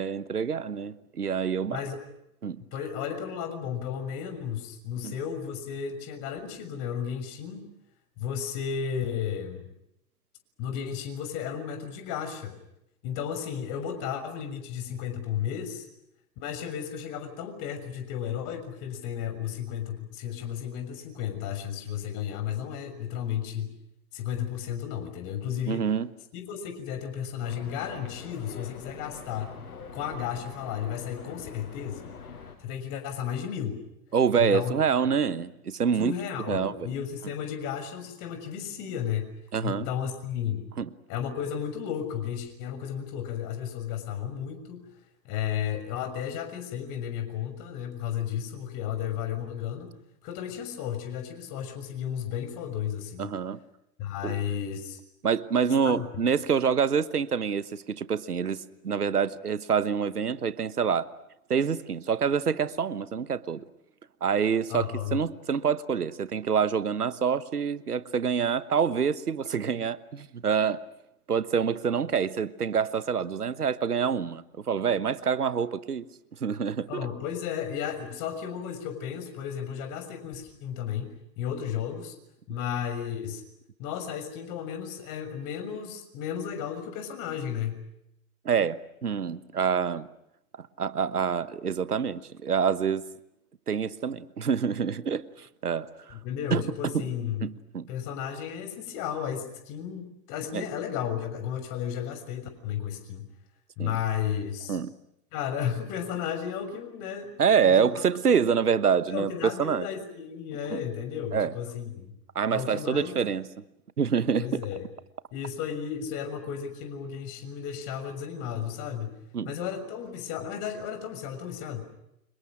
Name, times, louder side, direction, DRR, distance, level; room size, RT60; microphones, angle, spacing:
voice 1, 0.0-1.8 2.4-2.6 5.0-5.1 25.7-26.1 34.1-36.1 36.5-36.7 39.5-39.9 40.8-40.9 53.2-53.6 54.2-54.4 55.2-61.1 61.5-63.6 64.2-70.8 71.3-76.1 76.4-77.1 88.4-90.1 90.6-93.0 93.7-96.1 96.5-96.6 96.9-97.1 97.4-97.9 100.5-100.6 103.8-103.9 104.7-104.9 107.4-109.3 109.6-109.9 110.7-110.8 111.3-111.5 112.3-113.4 114.0-114.6 119.3-119.5, right 6 dB, 85° right, 16 dB, 1.3 m, -26 dB
voice 2, 1.7-2.0 2.7-7.7 8.2-9.6 10.6-12.6 13.0-15.9 16.4-23.8 24.1-25.8 26.3-29.5 29.9-32.1 32.6-33.8 34.4-34.8 36.0-39.3 39.6-40.7 41.1-44.9 45.2-49.9 50.2-53.3 54.0-55.0 55.8-56.1 64.7-65.2 76.9-82.1 82.5-83.4 83.8-87.8 96.1-97.5 97.9-103.3 103.8-104.8 105.3-107.3 107.7-107.9 109.1-112.1 112.5-113.2 114.4-114.8 115.3-119.2 119.4-121.8, left 9 dB, 40° left, 7 dB, 6.6 m, -33 dB
sound 1, 27.4-32.6, left 6 dB, 75° left, 6.8 m, -44 dB
29.5 x 27.0 x 6.3 m, 0.82 s
figure-of-eight pair, 105°, 44 cm